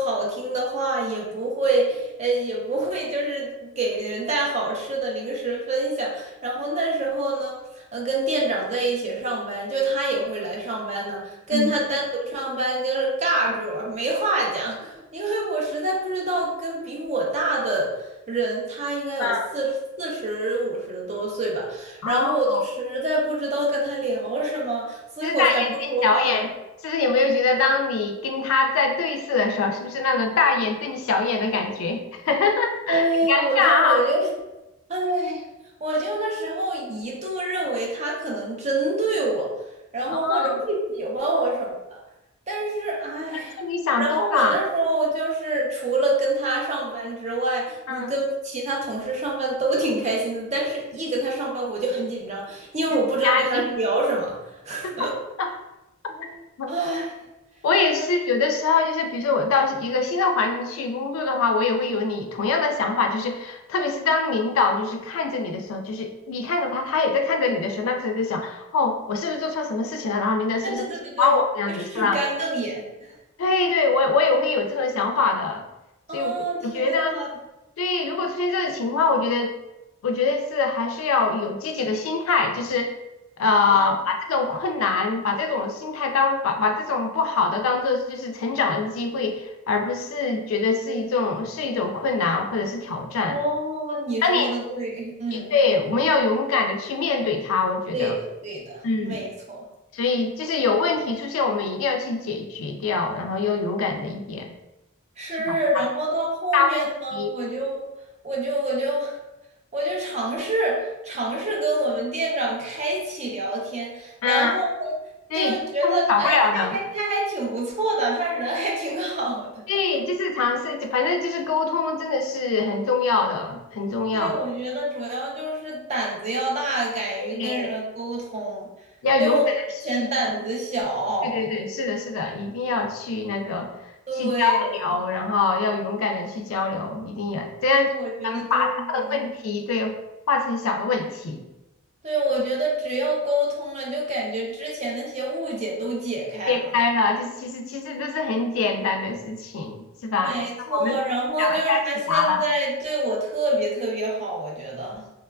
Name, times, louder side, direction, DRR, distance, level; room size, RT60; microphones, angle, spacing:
voice 1, 0.0-17.9 18.3-19.7 20.0-26.4 32.9-34.3 34.9-35.4 35.8-39.5 39.9-42.0 42.5-43.6 44.0-54.4 54.6-55.1 56.2-56.3 56.7-57.1 57.9-58.0 70.6-71.3 71.9-73.1 76.1-77.3 83.7-84.0 93.2-95.5 97.9-99.7 105.2-107.9 108.2-109.2 109.7-114.9 115.3-119.5 124.1-128.7 129.2-129.4 129.8-131.4 134.1-134.7 137.6-139.2 142.0-146.6 150.2-155.0, right 1 dB, 35° right, -2 dB, 0.5 m, -26 dB
voice 2, 22.0-22.6 25.2-26.5 26.8-34.0 40.1-40.6 43.6-44.6 47.9-48.1 53.2-53.7 55.4-55.5 56.6-56.7 57.6-70.8 71.2-72.2 73.4-75.6 76.1-77.1 77.8-79.5 80.0-82.9 83.4-93.4 94.2-94.5 95.3-98.1 98.8-99.2 99.9-104.5 105.5-105.9 106.5-106.9 107.1-107.3 114.2-114.5 115.3-115.6 115.8-116.8 119.7-124.4 127.2-127.7 129.0-129.5 129.9-130.1 131.2-133.7 134.1-137.9 138.2-140.0 140.3-141.4 146.5-150.4 150.7-151.0 151.4-151.8 152.1-152.4, left 4 dB, 75° left, 5 dB, 0.3 m, -24 dB
2.9 x 2.2 x 2.2 m, 0.97 s
head